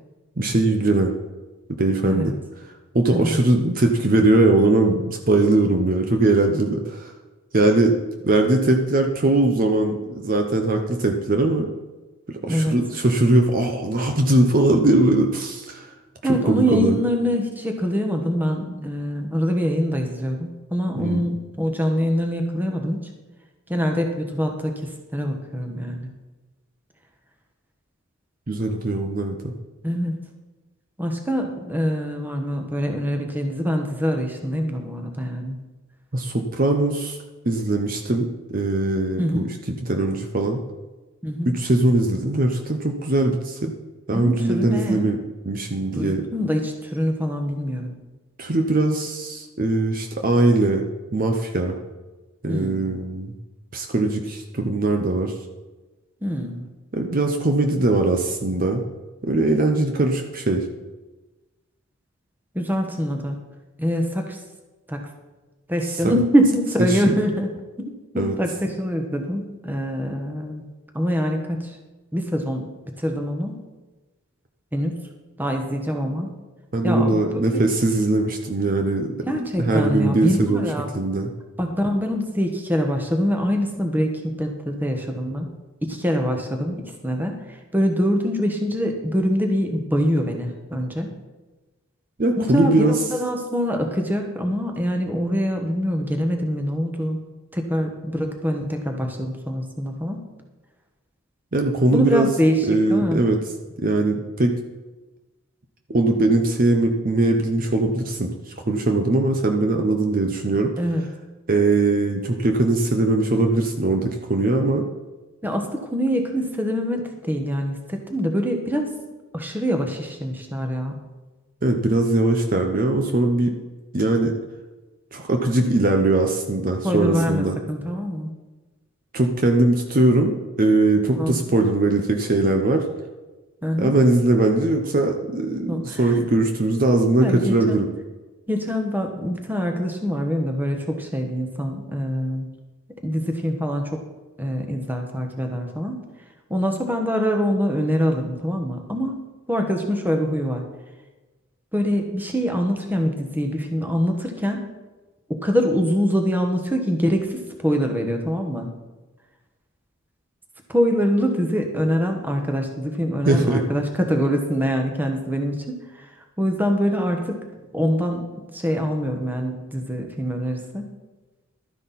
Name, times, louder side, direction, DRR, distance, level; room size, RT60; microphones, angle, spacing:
voice 1, 0.4-1.1 1.8-2.3 2.9-7.1 7.5-8.0 8.2-11.7 12.3-15.9 16.3-17.0 21.0-21.2 28.5-29.5 36.1-37.2 37.5-40.6 41.5-43.7 44.1-45.2 45.4-46.2 48.4-50.8 51.1-51.8 52.4-53.3 53.7-55.3 56.9-58.8 59.2-60.6 66.0-66.1 66.9-67.2 68.2-68.3 76.7-79.1 79.6-80.6 80.9-81.3 92.2-93.0 101.5-102.3 102.6-103.4 103.8-104.5 105.9-110.7 111.5-114.9 121.6-123.6 123.9-124.3 125.1-127.6 129.1-132.8 133.8-137.9 163.2-163.6, right 2 dB, 40° right, 4 dB, 0.8 m, -20 dB
voice 2, 2.0-2.3 3.1-3.4 12.5-12.8 16.2-23.1 23.7-26.1 29.8-30.2 31.0-35.6 39.2-39.4 41.2-41.6 44.1-45.1 45.9-47.9 52.5-53.0 56.2-56.7 62.5-63.4 63.8-64.4 64.9-65.0 65.7-67.5 67.8-70.6 70.9-71.8 72.1-72.7 73.0-73.6 74.7-75.1 75.4-76.4 76.8-77.3 77.5-77.6 79.2-80.9 81.6-85.5 85.8-91.1 92.4-97.2 97.5-100.2 101.9-103.2 110.8-111.1 115.4-119.0 119.3-121.0 126.8-128.3 131.1-131.6 133.6-134.0 135.7-136.2 137.2-137.8 138.5-142.5 143.0-144.0 144.4-146.0 146.5-150.6 151.7-154.6 155.3-158.7 160.7-166.1 166.4-167.4 167.7-168.3 168.5-170.8, equal, 10° right, 3 dB, 1.2 m, -24 dB
12.0 x 9.7 x 4.2 m, 1.2 s
head